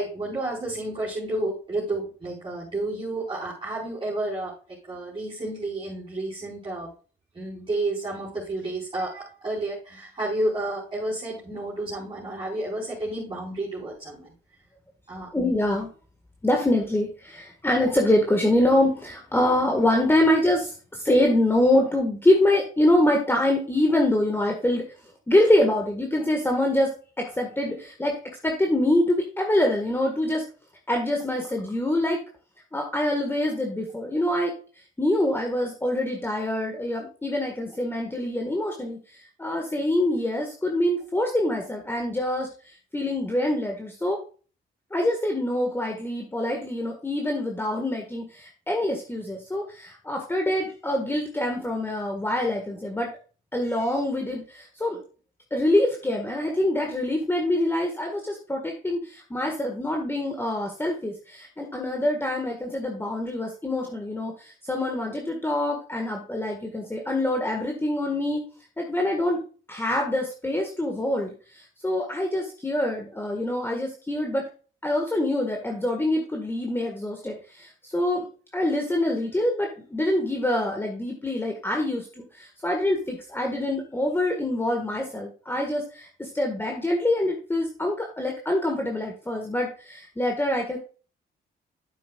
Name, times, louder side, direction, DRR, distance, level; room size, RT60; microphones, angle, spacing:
voice 1, 0.0-6.9 7.3-14.3 15.1-15.3, right 2 dB, 25° right, -9 dB, 4.6 m, -31 dB
voice 2, 15.3-15.9 16.4-24.8 25.3-26.9 27.2-28.2 28.4-30.4 30.9-32.2 32.7-34.5 35.0-44.2 44.9-53.1 53.5-55.0 55.5-68.4 68.8-69.4 69.7-74.4 74.8-78.3 78.5-90.8, left 1 dB, 10° left, 2 dB, 1.7 m, -25 dB
10.0 x 7.6 x 2.4 m, 0.37 s
cardioid pair, 90°, 20 cm